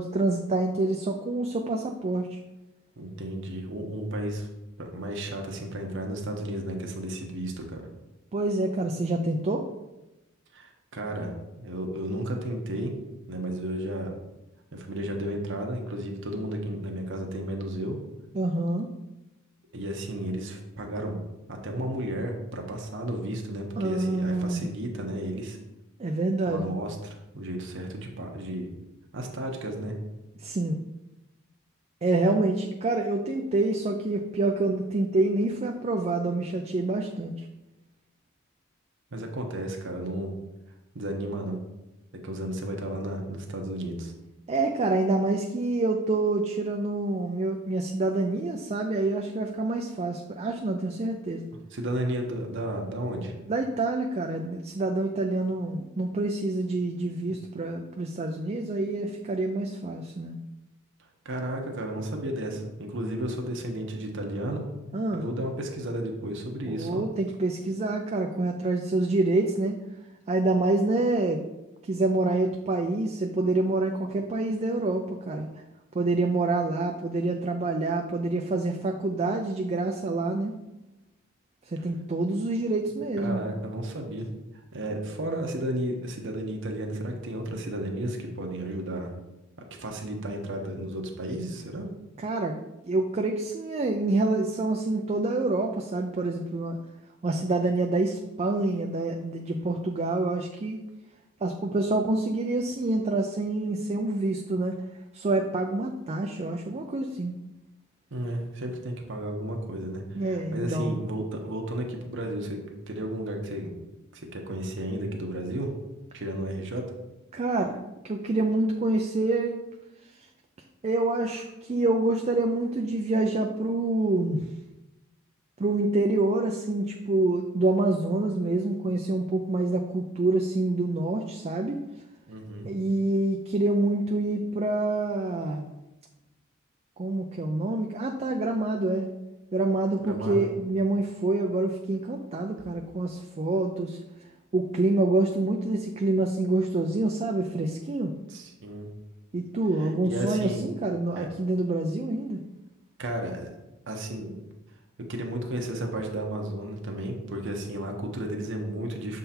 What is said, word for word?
transitar entre eles só com o seu passaporte. Entendi. Um, um país mais chato assim pra entrar é nos Estados Unidos, né? Em questão desse visto, cara. Pois é, cara, você já tentou? Cara, eu, eu nunca tentei, né? Mas eu já. Minha família já deu entrada, inclusive todo mundo aqui na minha casa tem, menos eu. Aham. E assim, eles pagaram até uma mulher pra passar no visto, né? Porque assim, aí Ah, facilita, né? Eles. é Ela verdade. mostra o jeito certo de, pa- de as táticas, né? Sim. É, realmente. Cara, eu tentei, só que pior que eu tentei nem foi aprovado, eu me chateei bastante. Mas acontece, cara, não desanima não. Daqui a uns anos você vai estar lá na- nos Estados Unidos. É, cara, ainda mais que eu tô tirando meu- minha cidadania, sabe? Aí eu acho que vai ficar mais fácil. Acho não, tenho certeza. Cidadania da, da, da onde? Da Itália, cara, cidadão italiano não precisa de, de visto para os Estados Unidos, aí ficaria mais fácil, né? Caraca, cara, eu não sabia dessa. Inclusive, eu sou descendente de italiano. Eu vou Ah, dar uma pesquisada depois sobre isso, ou ó. tem que pesquisar, cara, correr atrás dos seus direitos, né? Ainda mais, né? Quiser morar em outro país, você poderia morar em qualquer país da Europa, cara. Poderia morar lá, poderia trabalhar, poderia fazer faculdade de graça lá, né? Você tem todos os direitos mesmo. Caraca, eu não sabia. É, fora a cidadania, a cidadania italiana, será que tem outras cidadanias que podem ajudar, a que facilitar a entrada nos outros países? Será? Cara, eu creio que sim, é, em relação assim, toda a Europa, sabe? Por exemplo, uma, uma cidadania da Espanha, da, de Portugal, eu acho que as- o pessoal conseguiria sim entrar sem, sem um visto, né? Só é pago uma taxa, eu acho, alguma coisa assim. Hum, É, sempre tem que pagar alguma coisa, né? É, Mas assim, então, volta, voltando aqui pro Brasil, você teria algum lugar que você, que você quer conhecer ainda aqui do Brasil? Tirando o R J? cara, o que eu queria muito conhecer, eu acho que eu gostaria muito de viajar pro, pro interior, assim, tipo, do Amazonas mesmo, conhecer um pouco mais da cultura, assim, do norte, sabe? Uhum. E queria muito ir pra. Como que é o nome? Ah, tá, Gramado, é. Gramado porque Gramado? minha mãe foi, agora eu fiquei encantado, cara, com as fotos, o clima, eu gosto muito desse clima assim gostosinho, sabe? Fresquinho. Sim. E tu, algum E sonho assim, cara, assim, no- aqui é, dentro do Brasil ainda? cara, assim, eu queria muito conhecer essa parte da Amazônia também, porque assim, lá a cultura deles é muito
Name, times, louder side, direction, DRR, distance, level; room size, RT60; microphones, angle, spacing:
voice 1, 0.0-2.4 8.3-9.7 18.4-18.9 23.8-24.6 26.0-26.7 30.4-30.8 32.0-37.4 44.5-51.4 53.5-60.4 64.9-65.2 66.7-69.8 70.3-71.4 71.9-75.5 75.9-80.5 81.7-83.4 92.2-92.6 92.8-96.8 97.2-100.8 101.4-104.8 105.1-107.3 110.1-111.0 117.3-117.8 118.0-119.6 120.8-124.4 125.6-131.8 132.7-135.7 137.0-139.1 139.5-144.0 144.5-148.1 149.3-152.4, right 2 dB, 30° right, 2 dB, 0.4 m, -27 dB
voice 2, 3.0-4.5 4.8-7.8 10.5-11.3 11.6-12.9 13.3-14.1 14.7-18.0 19.7-21.2 21.5-25.6 26.5-28.7 29.1-29.9 39.1-40.3 40.9-41.6 42.2-44.1 51.7-53.4 61.2-64.6 65.1-67.0 83.2-84.3 84.7-89.1 89.8-91.9 108.1-112.6 112.9-113.7 114.1-115.7 116.1-116.8 132.3-132.7 140.0-140.5 148.3-148.9 149.8-150.6 151.2-151.3 153.0-153.5 153.9-154.4 155.1-159.2, right 1 dB, 65° right, 2 dB, 0.9 m, -33 dB
6.8 x 3.8 x 4.3 m, 0.98 s
head